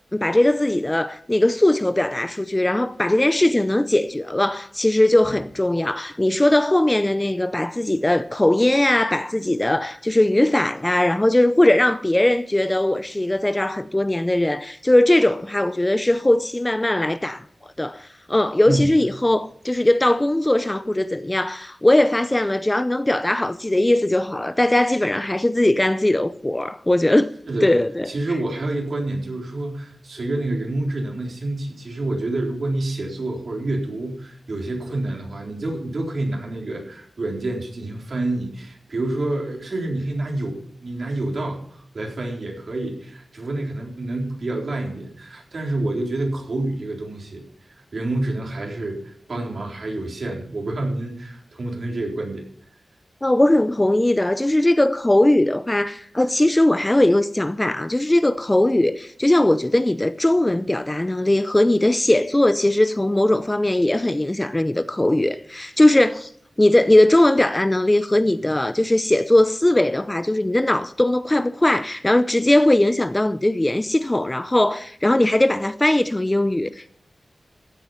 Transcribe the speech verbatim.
把这个自己的那个诉求表达出去，然后把这件事情能解决了，其实就很重要。你说的后面的那个把自己的口音啊，把自己的就是语法呀，然后就是或者让别人觉得我是一个在这儿很多年的人，就是这种的话，我觉得是后期慢慢来打磨的。嗯，尤其是以后就是就到工作上或者怎么样，我也发现了，只要你能表达好自己的意思就好了，大家基本上还是自己干自己的活儿。我觉得，对对对。其实我还有一个观点，就是说，随着那个人工智能的兴起，其实我觉得，如果你写作或者阅读有一些困难的话，你就你都可以拿那个软件去进行翻译，比如说，甚至你可以拿有你拿有道来翻译也可以，只不过那可能能比较烂一点。但是我就觉得口语这个东西，人工智能还是帮的忙还是有限的，我不知道您同不同意这个观点。呃，我很同意的，就是这个口语的话，呃，其实我还有一个想法啊，就是这个口语，就像我觉得你的中文表达能力和你的写作，其实从某种方面也很影响着你的口语，就是你的你的中文表达能力和你的就是写作思维的话，就是你的脑子动得快不快，然后直接会影响到你的语言系统，然后然后你还得把它翻译成英语。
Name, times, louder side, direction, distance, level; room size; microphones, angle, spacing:
voice 1, 0.1-17.4 17.8-27.3 27.6-28.1 53.2-66.3 66.6-76.9, left 1 dB, 15° left, 0.6 m, -19 dB
voice 2, 28.1-47.4 47.7-52.4, right 2 dB, 55° right, 4.0 m, -28 dB
15.0 x 8.9 x 5.7 m
wide cardioid pair, 115°, 0 cm